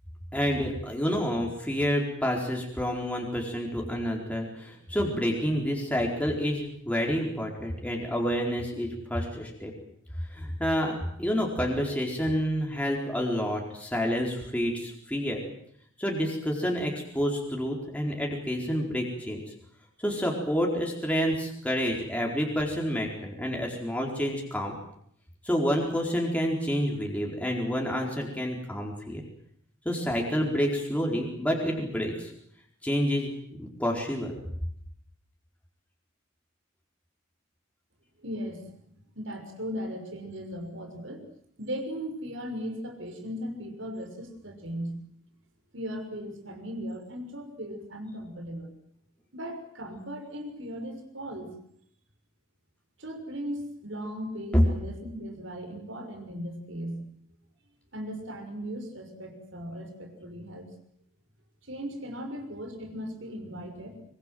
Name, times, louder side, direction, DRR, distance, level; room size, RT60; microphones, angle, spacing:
voice 1, 0.3-9.7 10.3-15.4 16.0-19.4 20.0-24.8 25.4-29.2 29.8-32.3 32.8-33.3 33.6-34.4 54.5-54.6, equal, 5° left, -1 dB, 4.5 m, -28 dB
voice 2, 38.2-41.2 41.6-45.0 45.7-48.7 49.3-51.6 53.0-57.1 57.9-60.7 61.6-64.0, equal, 65° right, 5 dB, 6.2 m, -37 dB
25.0 x 24.0 x 7.9 m, 0.67 s
head